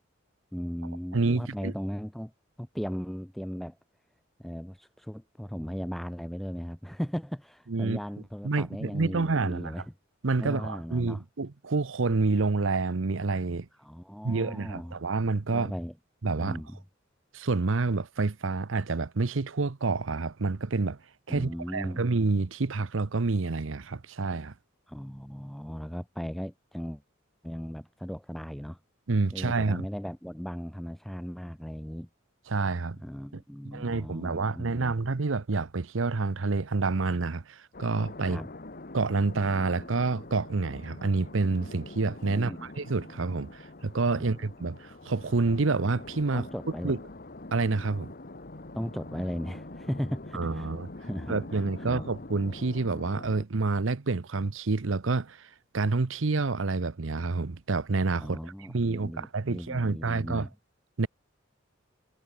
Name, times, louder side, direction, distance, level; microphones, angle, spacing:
voice 1, 0.5-2.3 2.6-3.8 4.4-9.8 10.4-11.2 13.8-15.0 15.5-15.9 16.4-16.8 21.3-22.0 24.9-27.0 27.4-28.8 29.3-32.1 33.0-35.0 38.2-38.5 42.2-42.7 44.1-44.4 46.3-47.0 48.7-50.7 51.0-52.0 58.2-60.5, equal, ahead, 0.4 m, -37 dB
voice 2, 1.1-1.7 7.7-8.0 8.4-9.8 10.2-13.7 14.2-15.7 16.2-16.6 17.3-21.0 21.3-24.5 29.1-29.9 32.5-33.0 33.3-38.4 38.9-46.4 46.8-47.0 47.5-48.1 50.3-50.9 51.3-58.4 58.7-60.5 61.0-61.1, right 3 dB, 70° right, 0.8 m, -28 dB
sound 1, 37.7-53.4, left 2 dB, 45° left, 1.6 m, -44 dB
head